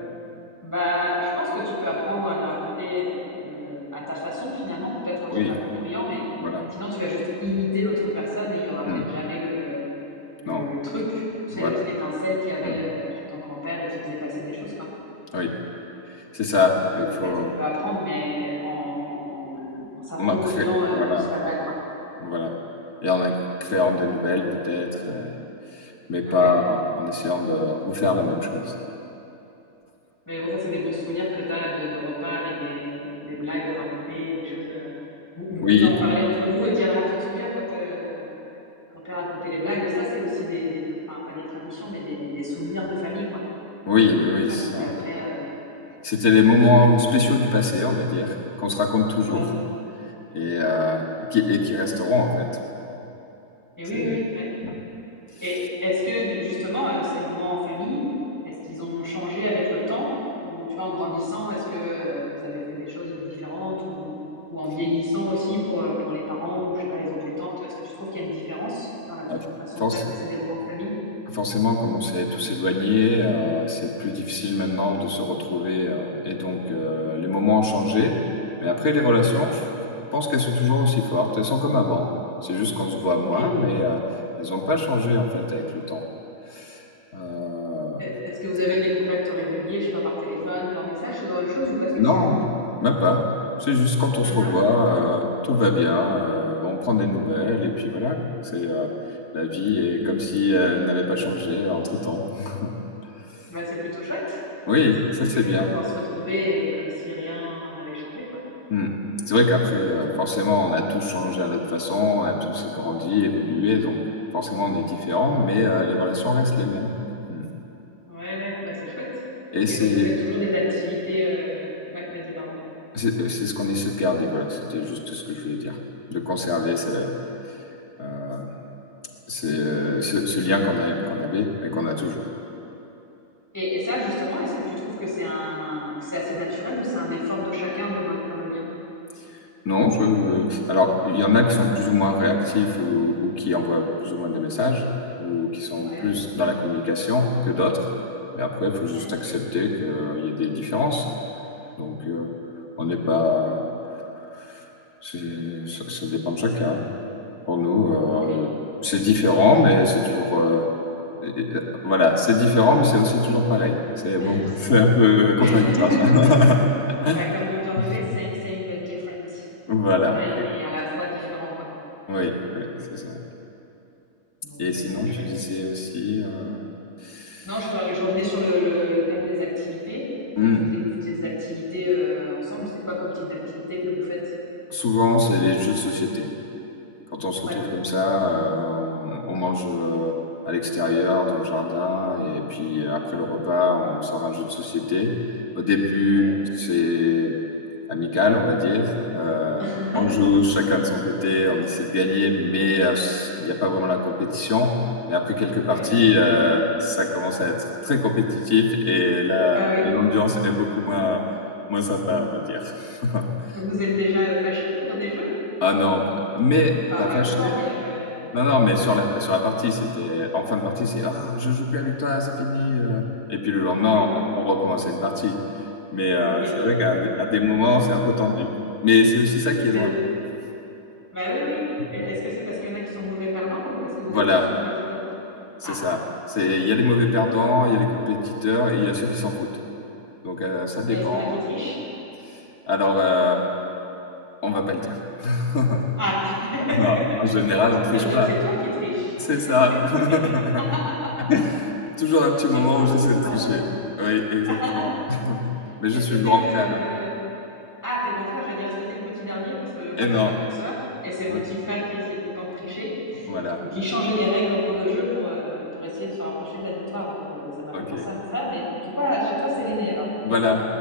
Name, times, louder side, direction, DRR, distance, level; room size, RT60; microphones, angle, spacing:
voice 1, 0.6-5.6 5.8-6.2 6.7-9.9 10.4-14.9 17.2-21.8 26.3-26.5 30.3-34.9 35.4-38.2 39.0-43.4 44.6-45.5 49.3-49.4 53.8-54.5 55.4-58.1 58.4-60.1 60.4-64.1 64.5-69.3 69.6-70.9 79.1-79.4 83.2-83.5 88.0-92.4 94.2-94.5 103.5-104.4 105.3-108.2 116.4-116.7 118.1-119.1 119.7-122.6 133.5-138.6 145.8-146.1 148.9-149.1 158.1-158.4 164.2-164.5 165.4-166.1 167.1-169.4 170.0-171.7 174.4-174.9 175.2-175.3 177.4-180.0 180.4-184.2 187.4-187.6 196.1-196.3 199.6-200.1 205.6-205.9 209.5-209.9 210.7-211.0 213.6-215.3 216.9-218.3 223.9-224.2 226.3-226.5 229.7-229.9 231.1-234.2 234.5-234.6 234.9-235.0 235.6-235.8 240.9-241.8 246.0-247.2 247.9-249.6 250.7-251.3 252.5-253.7 254.5-255.0 255.9-257.1 257.8-260.7 261.0-263.3 263.6-270.1, left 1 dB, 10° left, -5 dB, 7.3 m, -28 dB
voice 2, 11.5-11.8 12.6-12.8 15.3-15.6 16.1-17.5 20.2-20.7 20.9-21.3 22.2-22.6 23.0-25.4 25.7-28.7 35.6-36.0 43.9-44.9 46.0-49.5 50.3-52.5 53.9-54.2 54.6-54.8 69.3-69.4 69.7-70.1 71.3-78.2 78.6-79.7 80.1-82.1 82.4-84.0 84.4-86.0 86.5-86.8 87.1-88.0 92.0-92.4 92.8-93.2 93.6-98.9 99.3-102.7 103.3-103.5 104.7-105.7 108.7-109.0 109.3-114.0 114.3-116.9 117.3-117.5 119.5-120.1 122.9-125.8 126.1-127.1 128.0-128.5 129.3-132.3 139.3-139.4 139.7-144.9 145.2-147.9 148.3-151.1 151.8-152.3 152.8-153.6 154.0-154.1 154.3-154.7 155.0-156.8 157.5-158.5 158.8-160.7 161.2-167.3 167.8-167.9 169.7-170.5 172.1-173.2 174.6-176.6 177.0-177.5 180.4-180.7 184.7-186.3 187.1-190.2 190.5-195.2 195.5-197.4 197.9-199.6 200.0-204.7 205.1-211.2 211.7-213.6 215.6-217.6 218.3-223.0 223.3-225.7 225.9-228.5 228.8-229.9 232.0-232.1 234.1-234.5 235.6-236.0 236.3-239.6 240.2-241.4 242.3-243.4 244.4-245.9 246.7-248.3 249.2-250.6 251.2-251.7 252.0-253.6 254.0-255.6 255.8-256.8 260.0-260.4 261.3-261.4 263.3-263.6 267.7-268.1 270.2-270.6, left 3 dB, 85° left, 0 dB, 2.4 m, -22 dB
24.0 x 19.5 x 8.7 m, 3.0 s
omnidirectional pair, 1.5 m